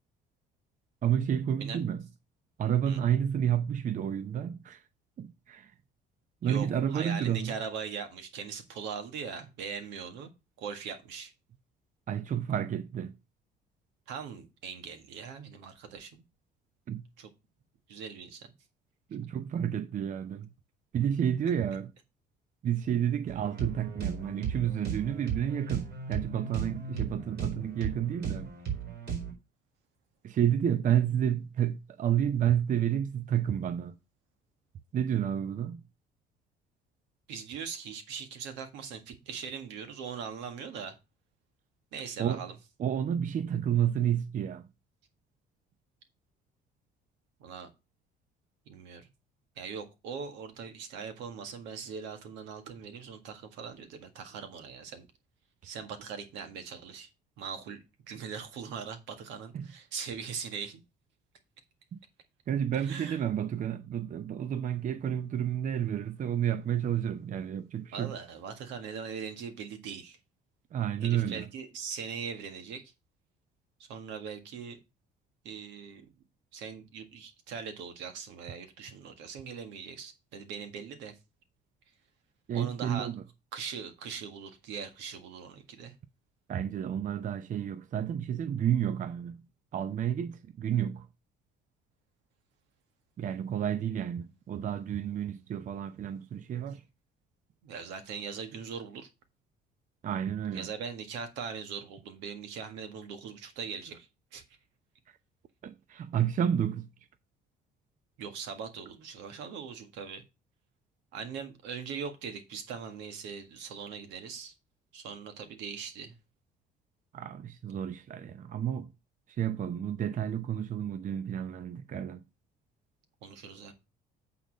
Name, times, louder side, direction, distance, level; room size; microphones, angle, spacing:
voice 1, 1.0-2.0 2.6-4.8 5.2-5.7 6.4-7.5 12.1-13.2 16.9-17.0 19.1-20.5 20.9-21.9 22.6-28.5 30.2-34.0 34.9-35.8 42.2-42.4 42.8-44.7 59.5-59.7 61.9-62.0 62.5-68.1 70.7-71.5 82.5-83.2 86.5-89.4 89.7-91.1 93.2-96.8 100.0-100.7 105.6-106.9 117.1-118.9 119.3-122.2, right 9 dB, 45° right, 0.7 m, -30 dB
voice 2, 6.4-10.3 10.6-11.3 14.1-16.2 17.2-17.3 17.9-18.5 37.3-41.0 41.9-42.5 47.4-47.7 48.6-49.1 49.5-55.1 55.6-57.1 57.4-60.8 62.8-63.2 67.9-70.2 71.0-72.8 73.8-74.8 75.4-76.0 76.5-81.2 82.5-83.1 83.5-85.9 97.6-99.1 100.5-104.4 108.2-110.2 111.1-114.5 114.9-116.1 123.2-123.7, right 6 dB, 85° right, 1.7 m, -41 dB
sound 1, 23.3-29.3, right 7 dB, 65° right, 4.4 m, -36 dB
8.5 x 4.0 x 6.3 m
cardioid pair, 95°, 18 cm